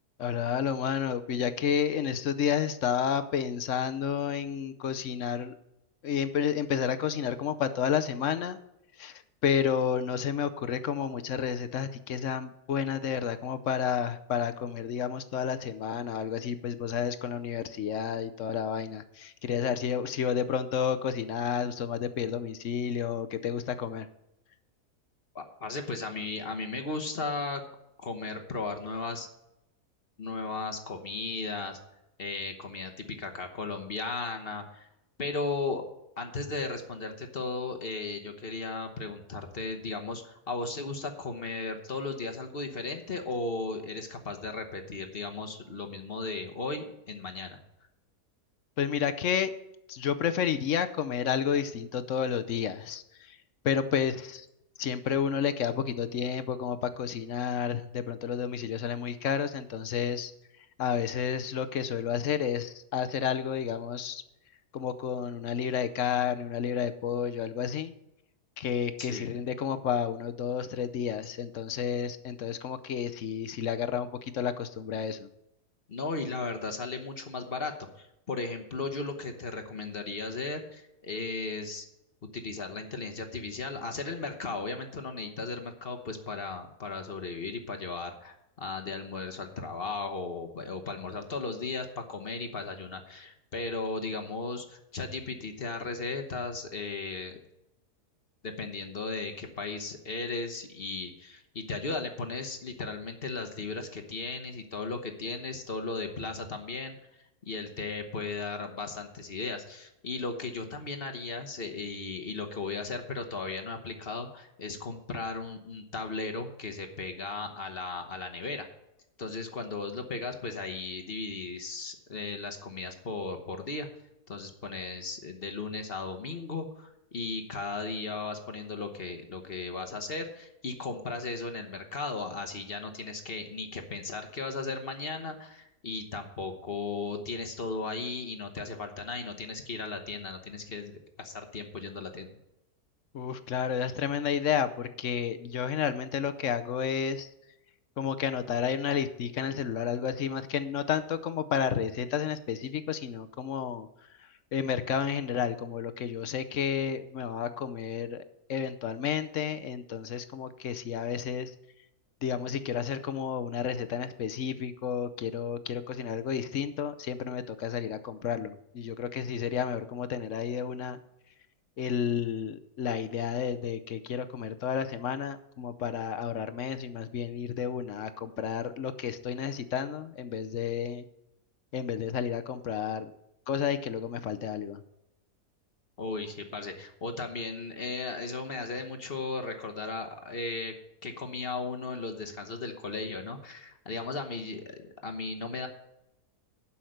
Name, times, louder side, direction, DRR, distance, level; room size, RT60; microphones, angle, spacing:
voice 1, 0.2-5.5 6.0-8.6 9.0-24.1 48.8-49.5 49.9-53.4 53.6-54.5 54.8-60.3 60.8-64.2 64.7-68.0 68.6-75.3 143.1-147.3 148.0-153.9 154.2-158.2 158.5-161.5 162.2-171.0 171.8-181.0 181.7-183.1 183.5-184.8, left 8 dB, 60° left, 12 dB, 0.9 m, -31 dB
voice 2, 25.3-27.6 28.0-29.3 30.2-31.8 32.2-34.9 35.2-35.8 36.2-47.6 69.0-69.4 75.9-81.9 82.3-97.4 98.4-106.9 107.4-118.7 119.2-123.9 124.3-142.3 186.0-190.7 191.0-195.7, left 3 dB, 40° left, 5 dB, 1.2 m, -36 dB
11.5 x 5.8 x 6.4 m, 0.87 s
omnidirectional pair, 1.7 m